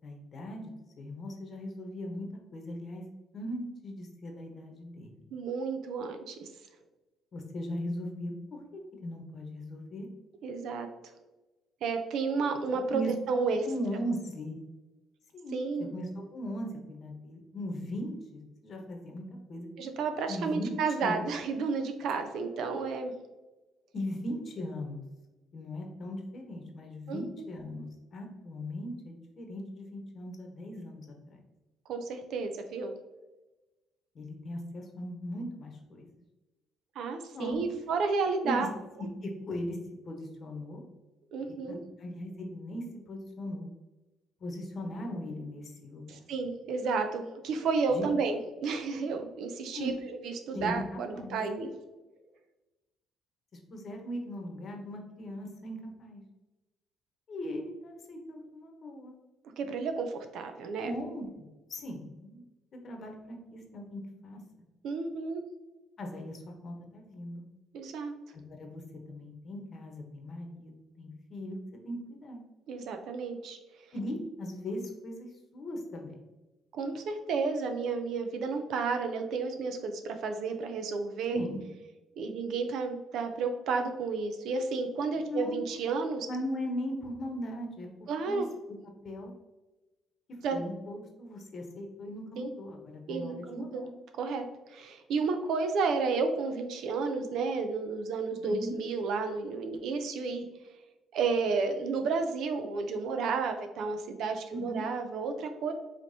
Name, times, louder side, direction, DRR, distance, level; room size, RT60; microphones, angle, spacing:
voice 1, 0.0-3.0 3.3-5.1 7.3-10.1 12.9-14.6 15.3-15.6 15.9-19.7 20.3-21.2 23.9-25.0 25.5-31.4 34.1-36.1 37.3-37.6 38.4-38.7 39.0-39.8 40.0-40.8 41.4-43.7 44.4-46.3 47.9-48.1 49.7-50.0 50.5-51.4 53.7-56.2 57.3-59.1 60.8-62.4 62.8-64.4 66.0-67.4 68.3-71.6 71.8-72.4 73.9-76.3 81.3-81.6 85.1-85.6 86.3-88.4 88.7-88.8 89.0-89.3 90.5-93.9 98.4-98.7 104.5-104.8, equal, 45° left, 2 dB, 0.9 m, -39 dB
voice 2, 5.3-6.5 10.4-10.9 11.8-13.0 13.3-13.6 15.5-15.9 19.8-23.1 27.1-27.2 31.9-32.9 37.0-38.7 41.3-41.8 46.1-49.9 50.2-51.7 59.6-60.9 64.8-65.4 67.7-68.1 72.7-73.6 76.7-81.4 82.2-86.3 88.1-88.5 90.4-90.6 92.4-92.5 93.1-93.9 94.2-100.5 101.1-105.7, right 4 dB, 70° right, 6 dB, 0.5 m, -32 dB
4.9 x 3.0 x 2.7 m, 1.1 s
cardioid pair, 105°, 0 cm